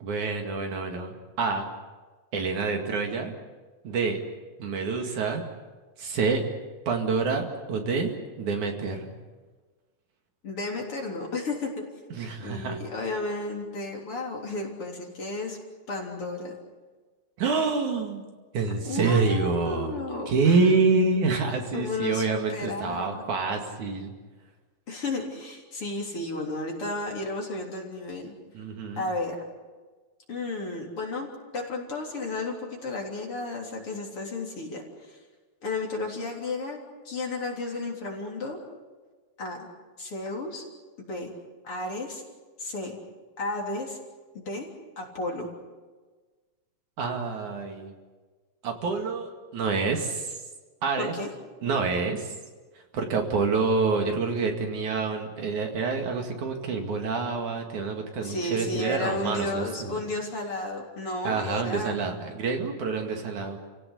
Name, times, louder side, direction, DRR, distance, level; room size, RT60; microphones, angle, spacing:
voice 1, 0.0-1.7 2.3-3.3 3.8-4.2 4.6-5.4 6.0-6.4 6.9-8.1 8.4-9.1 12.2-12.8 17.4-20.0 20.3-24.1 28.6-29.0 47.0-47.9 48.6-50.3 50.8-51.1 51.6-52.3 52.9-60.0 61.2-63.6, right 4 dB, 60° right, 3 dB, 3.5 m, -27 dB
voice 2, 10.4-11.8 12.4-15.6 15.9-16.5 18.8-20.6 21.7-23.2 24.9-28.3 29.0-29.4 30.3-31.3 31.5-35.2 35.6-36.8 37.1-38.6 39.4-39.7 40.0-40.6 41.0-41.3 41.6-42.2 42.6-43.0 43.4-44.0 44.3-44.7 45.0-45.5 51.0-51.3 58.2-62.0, left 2 dB, 40° left, 0 dB, 4.2 m, -33 dB
30.0 x 17.5 x 8.3 m, 1.4 s
omnidirectional pair, 3.9 m